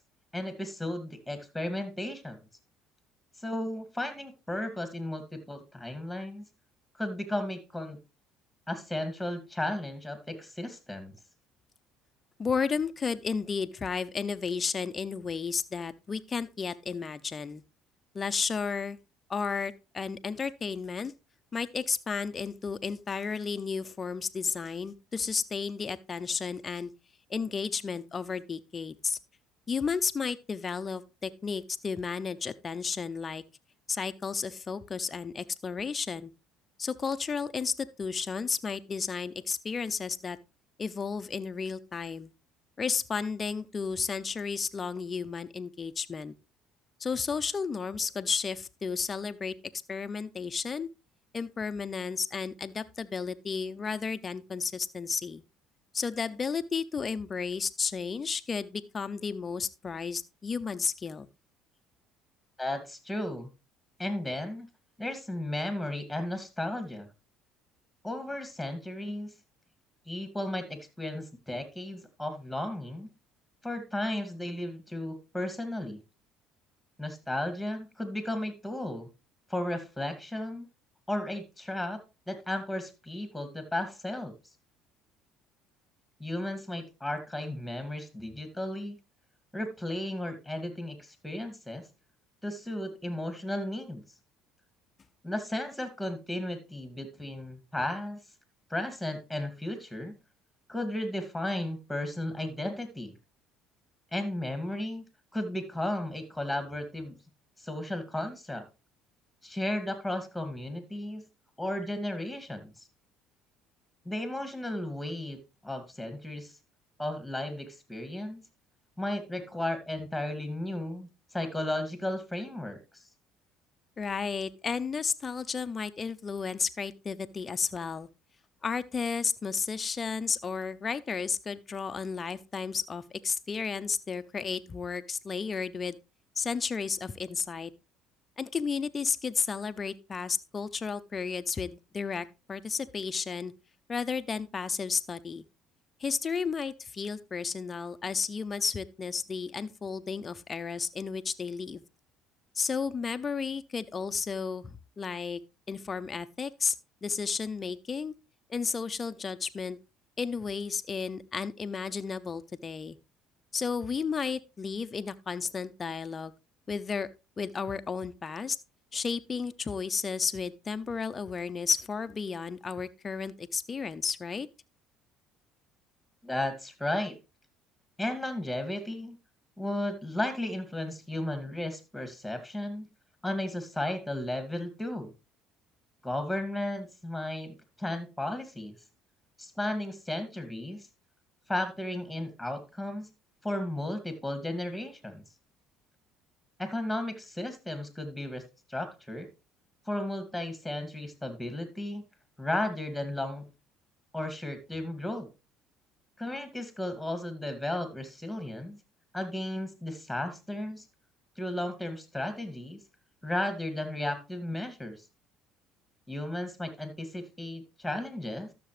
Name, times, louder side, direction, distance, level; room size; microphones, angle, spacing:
voice 1, 0.3-2.4 3.4-6.4 6.9-8.0 8.7-11.1 62.6-63.5 64.0-64.7 65.0-67.1 68.0-69.3 70.1-73.1 73.6-76.0 77.0-79.1 79.5-80.7 81.1-84.3 86.2-89.0 89.5-91.9 92.4-94.0 95.2-98.2 98.7-100.1 100.7-103.1 104.1-105.0 105.3-107.1 107.6-108.7 109.4-111.2 111.6-112.9 114.0-116.5 117.0-118.4 119.0-123.0 176.2-177.2 178.0-179.2 179.6-182.9 183.2-185.1 186.0-188.7 189.4-190.9 191.5-193.1 193.4-195.2 196.6-198.4 198.7-199.3 199.9-202.0 202.4-203.4 204.1-205.3 206.2-208.8 209.1-210.8 211.4-212.8 213.2-215.0 216.1-218.5, left 1 dB, 5° left, 2.4 m, -34 dB
voice 2, 12.4-17.6 18.1-19.0 19.3-21.1 21.5-26.9 27.3-29.2 29.7-33.4 33.9-36.3 36.8-40.4 40.8-42.3 42.8-46.3 47.0-49.6 49.9-50.9 51.3-55.4 55.9-61.3 124.0-128.1 128.6-136.0 136.4-137.7 138.4-143.5 143.9-145.4 146.0-151.8 152.5-154.7 155.0-155.4 155.7-156.7 157.0-158.1 158.5-159.8 160.2-163.0 163.5-166.3 166.7-167.1 167.4-168.6 168.9-174.5, left 5 dB, 30° left, 0.7 m, -33 dB
12.5 x 6.8 x 3.3 m
supercardioid pair, 90°, 0 cm